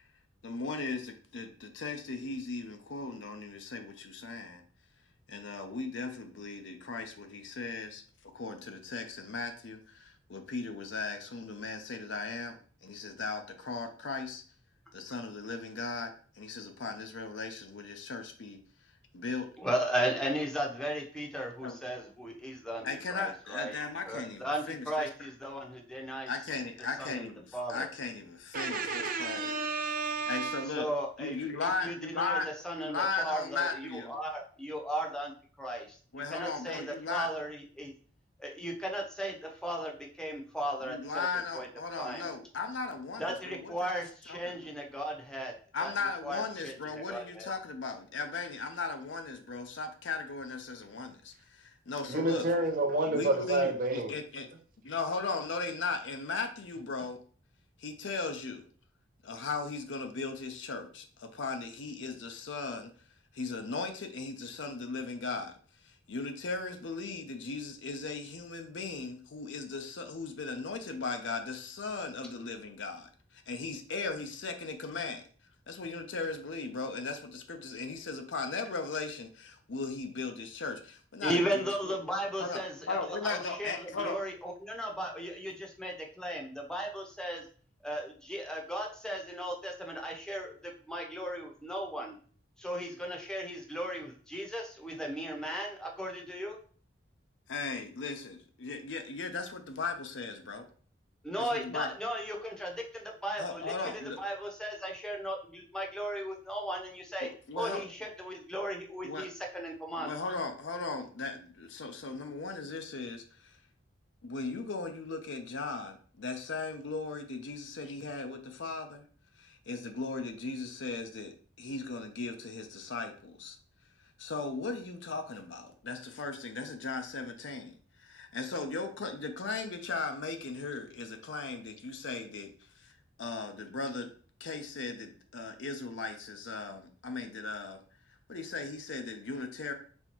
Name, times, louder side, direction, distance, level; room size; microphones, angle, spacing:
voice 1, 0.4-4.6 5.3-8.0 8.3-14.4 14.9-18.6 19.1-19.5 21.6-21.8 22.8-25.1 26.3-29.6 30.3-30.9 31.2-32.5 32.8-34.1 36.1-37.3 40.8-44.0 44.3-44.7 45.7-52.5 53.0-54.5 54.8-57.2 57.8-58.6 59.2-62.9 63.3-65.5 66.1-73.1 73.5-75.2 75.7-82.0 82.4-82.6 82.9-84.2 97.5-100.7 101.4-101.9 103.4-104.2 107.2-107.8 109.0-109.3 110.0-113.6 114.2-119.0 119.4-123.6 124.2-132.5 132.8-132.9 133.2-134.1 134.4-137.8 138.3-139.7, left 4 dB, 80° left, 0.6 m, -37 dB
voice 2, 19.6-23.8 24.1-26.3 27.0-27.9 30.8-31.4 31.8-35.3 35.6-36.0 36.3-37.9 38.4-41.3 41.5-41.7 42.0-42.3 43.2-45.5 45.8-45.9 46.2-47.5 81.2-87.5 87.8-92.2 92.6-96.6 101.2-107.3 107.5-110.2, equal, 5° left, 0.7 m, -36 dB
voice 3, 28.5-30.6 52.1-54.1, right 2 dB, 50° right, 0.6 m, -30 dB
4.4 x 3.4 x 2.9 m
head